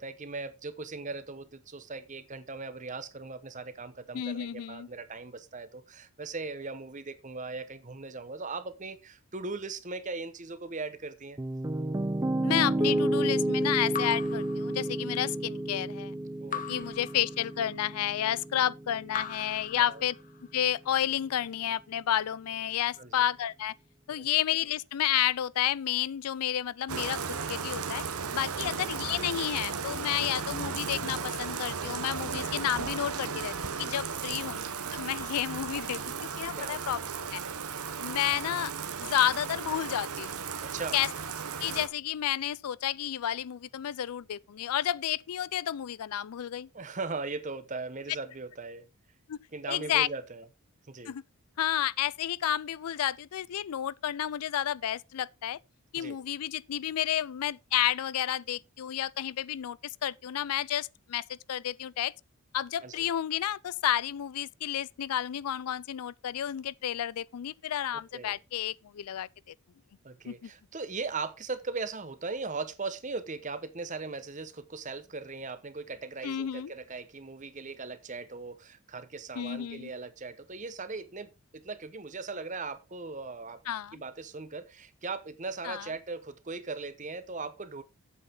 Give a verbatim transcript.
होता है कि मैं जो कोई सिंगर है तो वो त सोचता है कि एक घंटा मैं अब रियाज़ करूँगा अपने सारे काम खत्म हुँ, करने हुँ, के बाद, हुँ। मेरा टाइम बचता है तो। वैसे या मूवी देखूँगा या कहीं घूमने जाऊँगा, तो आप अपनी टू डू लिस्ट में क्या इन चीज़ों को भी ऐड करती हैं? मैं अपनी टू डू लिस्ट में ना ऐसे ऐड करती हूँ जैसे कि मेरा स्किन केयर है, कि ओके, मुझे फेशियल करना है या स्क्रब करना है या हाँ, फिर मुझे ऑयलिंग करनी है अपने बालों में या हाँ जी, स्पा करना है। तो ये मेरी लिस्ट में ऐड होता है मेन जो मेरे मतलब मेरा खुद के लिए होता है। बाकी अगर ये नहीं है तो मैं या तो मूवी देखना पसंद करती हूँ, मैं मूवीज़ के नाम भी नोट करती रहती हूँ कि जब फ्री हूँ तो मैं ये मूवी देखूँ क्योंकि ना क्या पता है बात है। प्रॉब्लम है, मैं ना ज़्यादातर भूल जाती हूँ। अच्छा, कैसे कि जैसे कि मैंने सोचा कि ये वाली मूवी तो मैं ज़रूर देखूँगी और जब देखनी होती है तो मूवी का नाम भूल गई। हाँ, ये तो होता है, मेरे साथ भी होता है ये, कि नाम ही भूल एग्ज़ैक्ट जाते हैं। जी, हाँ, ऐसे ही काम भी भूल जाती हूँ, तो इसलिए नोट करना मुझे ज़्यादा बेस्ट लगता है कि जी, मूवी भी जितनी भी मेरे मैं ऐड वगैरह देखती हूँ या कहीं पे भी नोटिस करती हूँ ना, मैं जस्ट मैसेज कर देती हूँ टेक्स्ट। अब जब हाँ फ्री जी, होंगी ना, तो सारी मूवीज़ की लिस्ट निकालूँगी कौन-कौन सी नोट करी है, उनके ट्रेलर देखूँगी, फिर आराम से ओके। बैठ के एक मूवी लगा के देखूँगी। ओके। तो ये आपके साथ कभी ऐसा होता नहीं है, हौच-पौच नहीं होती है कि आप इतने सारे मैसेजेस खुद को सेल्फ कर रही हैं, आपने कोई हुँ, कैटेगराइज़ नहीं हुँ। करके रखा है कि मूवी के लिए एक अलग चैट हो, घर के हुँ, सामान के लिए हुँ। अलग चैट हो, तो ये सारे इतने इतना क्योंकि मुझे ऐसा लग रहा है आपको अ, आपकी हाँ, बातें सुनकर कि आप इतना सारा हाँ। चैट खुद को ही कर लेती हैं, तो आपको ढूँढ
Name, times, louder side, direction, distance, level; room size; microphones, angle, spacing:
voice 1, 0.0-11.4 16.4-16.8 19.7-20.0 23.0-23.2 24.1-24.3 28.6-28.9 34.1-34.5 36.5-37.3 40.6-41.0 46.7-48.9 49.5-50.4 50.9-51.1 56.0-56.2 62.8-63.0 68.1-68.3 70.0-83.6 83.9-87.8, right 3 dB, 35° right, 0.9 m, -39 dB
voice 2, 4.1-4.9 12.4-16.1 16.7-20.2 20.5-23.7 24.1-27.2 27.5-28.0 28.3-34.7 34.9-36.0 36.4-37.0 37.3-37.4 38.0-38.7 39.0-40.3 40.9-41.1 41.6-46.7 49.3-49.4 49.7-50.1 51.1-51.2 51.6-55.6 55.9-62.1 62.5-69.3 70.3-70.5 76.2-76.7 79.4-79.9 83.7-84.0 85.6-85.9, left 11 dB, 90° left, 0.4 m, -31 dB
Piano, 11.4-19.5, right 1 dB, 15° right, 0.4 m, -31 dB
Raindrop / Drip, 13.9-15.3 16.5-17.9 19.1-20.5, left 7 dB, 35° left, 0.9 m, -40 dB
Bathtub (filling or washing), 26.9-41.9, right 5 dB, 85° right, 1.1 m, -35 dB
8.2 x 7.9 x 3.8 m
head